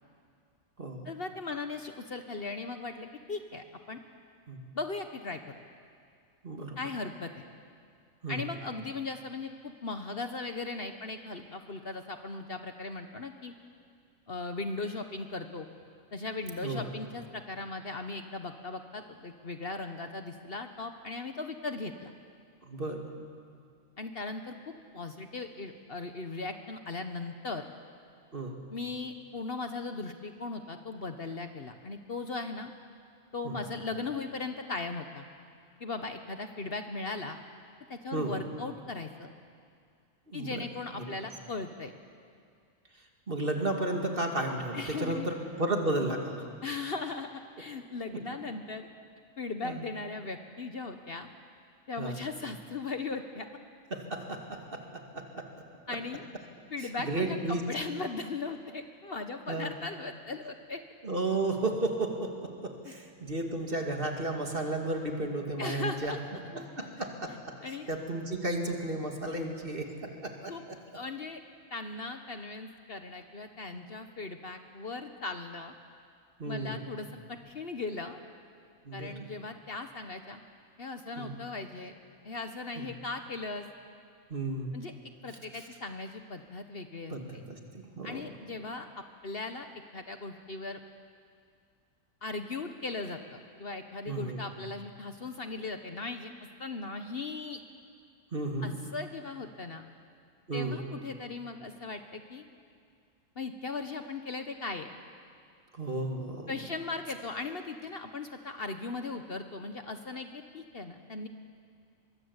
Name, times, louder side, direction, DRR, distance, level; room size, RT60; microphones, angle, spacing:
voice 1, 1.0-4.0 4.7-5.6 6.8-7.4 8.3-13.5 14.3-15.7 16.1-22.1 24.0-27.7 28.7-32.7 33.3-35.2 35.8-37.4 37.9-39.3 40.3-41.9 44.7-45.3 46.6-47.3 47.6-48.9 49.4-51.3 51.9-53.5 55.9-56.2 56.7-60.8 62.8-62.9 65.6-66.2 67.0-67.9 70.5-70.6 70.9-71.4 71.7-75.7 76.4-78.2 78.9-80.4 80.8-81.9 82.2-83.7 84.7-84.9 85.2-87.4 88.0-88.9 89.2-89.7 89.9-90.8 92.2-96.3 96.6-97.6 98.6-99.8 100.5-102.4 103.4-104.9 106.5-111.3, left 3 dB, 45° left, 7 dB, 1.2 m, -38 dB
voice 2, 6.4-6.8 8.2-8.4 16.6-16.9 22.6-23.1 28.3-28.6 33.4-33.5 38.1-38.4 40.3-40.6 40.9-41.1 43.3-46.5 49.6-49.8 52.0-52.3 53.9-55.5 56.8-57.6 59.5-59.8 61.0-66.1 66.5-70.5 73.7-73.8 76.4-76.8 78.8-79.1 81.2-81.4 82.8-82.9 84.3-84.7 87.1-88.3 94.1-94.4 98.3-98.7 100.5-100.8 105.7-106.6, right 2 dB, 40° right, 2 dB, 2.6 m, -33 dB
23.0 x 22.0 x 8.2 m, 2.3 s
omnidirectional pair, 1.4 m